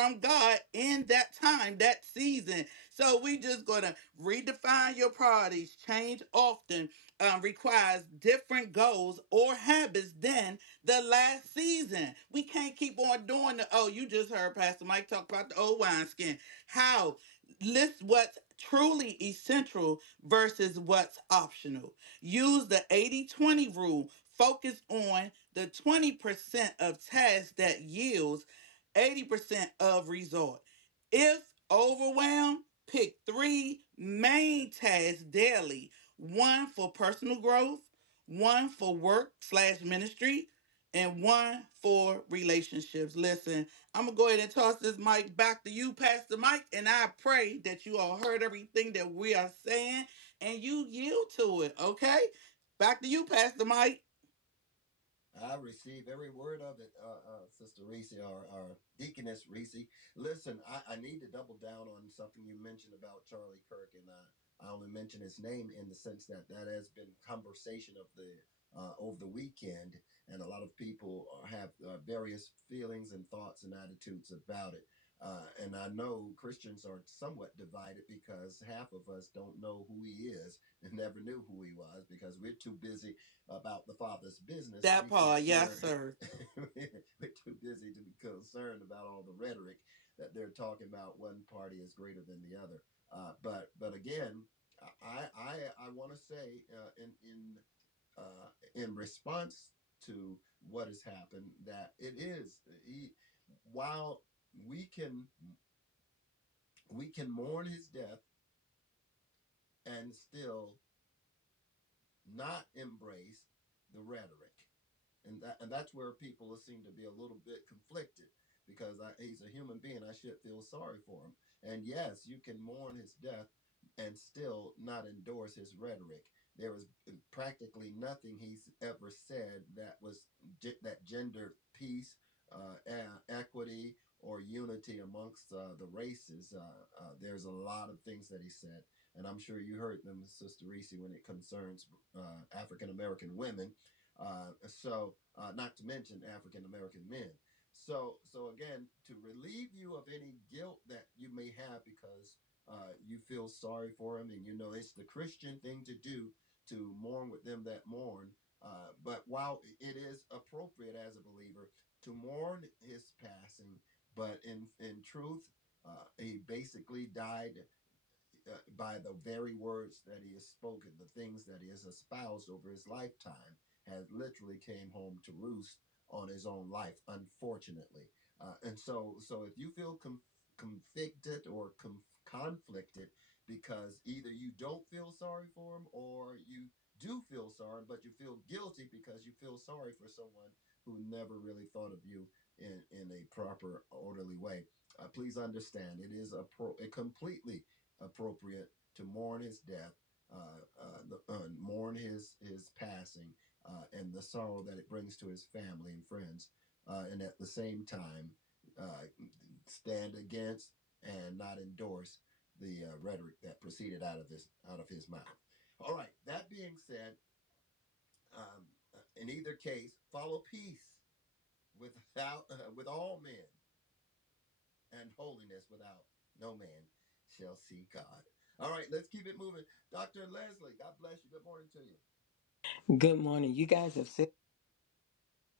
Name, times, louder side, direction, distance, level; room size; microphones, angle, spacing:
voice 1, 0.0-6.9 7.2-10.6 10.8-17.2 17.6-18.3 18.6-20.0 20.2-24.1 24.4-25.3 25.6-28.4 28.9-30.6 31.1-31.4 31.7-32.6 32.9-35.9 36.2-37.8 38.3-40.4 40.9-43.7 43.9-52.3 52.8-54.0 84.8-86.1, right 6 dB, 45° right, 0.4 m, -30 dB
voice 2, 55.3-64.3 64.6-68.4 68.7-74.8 75.2-80.6 80.8-85.9 86.2-92.8 93.1-94.4 94.8-97.6 98.2-99.7 100.0-104.2 104.5-105.5 106.9-108.2 109.8-110.8 112.2-113.4 113.9-114.5 115.2-118.3 118.7-121.3 121.6-123.4 124.0-126.2 126.5-132.1 132.5-133.9 134.2-138.8 139.1-143.9 144.2-145.1 145.4-147.4 147.7-152.3 152.7-156.3 156.7-158.3 158.6-161.7 162.0-163.8 164.1-165.5 165.8-167.6 168.5-173.5 173.8-175.7 176.1-178.1 178.4-180.2 180.6-182.0 182.3-186.7 186.9-190.5 190.9-192.3 192.6-194.6 195.0-197.6 198.0-198.6 198.9-199.9 200.3-203.3 203.6-206.5 206.9-208.3 208.8-210.7 211.0-212.2 212.6-217.1 218.3-220.9 221.7-223.5 224.9-226.0 226.3-226.9 227.3-228.2 228.6-232.0, equal, 25° left, 1.5 m, -48 dB
voice 3, 232.6-234.3, left 8 dB, 85° left, 0.3 m, -30 dB
6.6 x 2.3 x 2.4 m
head